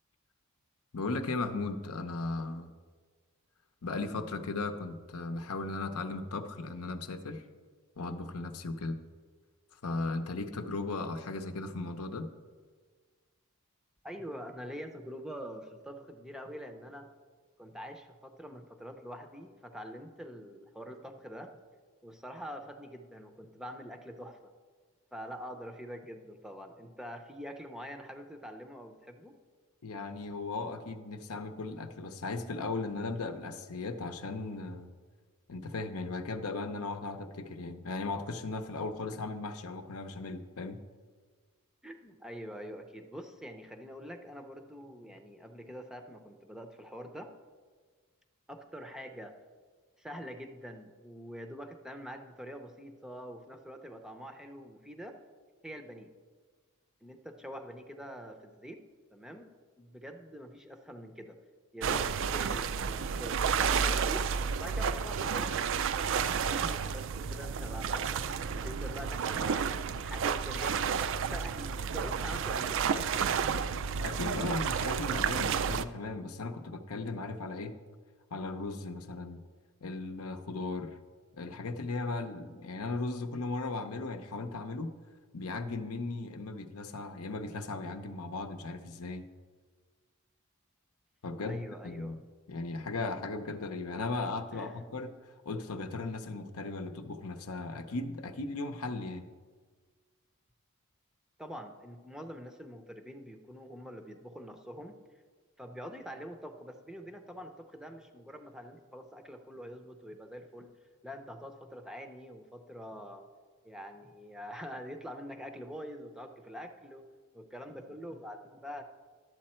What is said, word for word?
بقول لك ايه يا محمود؟ انا بقالي فتره كده كنت بحاول ان انا اتعلم الطبخ لان انا مسافر واطبخ لنفسي وكده. فانت ليك تجربه او حاجه زي كده في الموضوع ده؟ ايوه، انا ليا تجربه في الطبخ كبيره قوي لان انا كنت عايش في فتره من الفترات لوحدي فتعلمت الحوار الطبخ ده. والصراحه فادني جدا وكنت بعمل اكل تحفه. فلا اقدر افيدك جدا طبعا. انت في اكل معين حابب تتعلمه او بتحبه؟ يعني هو اه اكيد نفسي اعمل كل الاكل، بس عايز في الاول ان انا ابدا بالاساسيات عشان آه، انت فاهم يعني. بعد كده ابدا بقى ان انا واحده واحده ابتكر يعني يعني ما اعتقدش ان انا في الاول خالص هعمل محشي او مكرونه بشاميل، فاهم؟ ايوه ايوه اكيد. بص يعني خليني اقول لك، انا برضو يعني قبل كده ساعه ما كنت بدات في الحوار ده، اكتر حاجه سهله جدا ويا دوبك تتعامل معاك بطريقه بسيطه وفي نفس الوقت يبقى طعمها حلو ومفيده، هي البانيه. ان انت تشوح بانيه كده في الزيت، تمام؟ بجد مفيش اسهل من كده. يا دوبك تجيب قطع البانيه وبعد كده تحطها في الزيت بس كده. انت بعدها تقدر بقى تاكل حاجات جميله. انت اكيد جربت عملته قبل كده. اكيد طبعا الحاجات المشويه بعملها تمام، بس انا كنت بتكلم عارف على ايه؟ على الرز مثلا، الخضار، الحاجات اللي هي بقى ال- يعني انا الرز كل مره بعمله يعني حاولت اعمله بيعجن مني، يا اما بيتلسع يا اما بيتلسع ويعجن مع بعض، مش عارف ازاي. فبجد ايوه ايوه يعني حاجه حاجه بجد غريبه. انا بقى قعدت بقى افكر، قلت طب يا ترى الناس المغتربه اللي بتطبخ لنفسها اكيد اكيد ليهم حل يعني. طبعا إن معظم الناس المغتربين بيكونوا هم اللي بيطبخوا لنفسهم، فبيقعدوا يتعلموا الطبخ. بس بيني وبينك طبعا الطبخ ده مش مجرد ما اتعلمت خلاص اكلك كله هيظبط ويبقى زي الفل. لا، انت هتقعد فتره تعاني وفتره يعني يطلع منك اكل بايظ وتعك في الاكل والكلام ده كله. وبعدين بقى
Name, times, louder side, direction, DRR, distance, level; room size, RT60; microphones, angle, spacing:
voice 1, 0.9-2.7 3.8-7.4 8.0-9.0 9.8-12.3 29.8-34.9 35.5-40.8 74.0-77.8 78.3-79.4 79.8-81.0 81.4-84.9 85.3-89.3 91.2-92.2 92.5-95.1 95.5-99.3, left 3 dB, 80° left, 7 dB, 0.7 m, -37 dB
voice 2, 14.0-17.1 17.6-21.5 22.0-24.5 25.1-29.4 41.8-47.3 48.5-49.3 50.0-55.2 55.6-56.1 57.0-58.8 59.1-59.5 59.8-61.4 61.7-64.3 64.6-65.8 66.5-69.7 70.0-73.4 91.5-92.1 94.5-94.8 101.4-105.0 105.6-110.7 111.0-113.2 113.6-117.1 117.3-118.8, equal, ahead, 6 dB, 0.5 m, -45 dB
sound 1, 61.8-75.8, right 6 dB, 55° right, 0.4 m, -31 dB
11.5 x 7.7 x 4.3 m, 1.5 s
head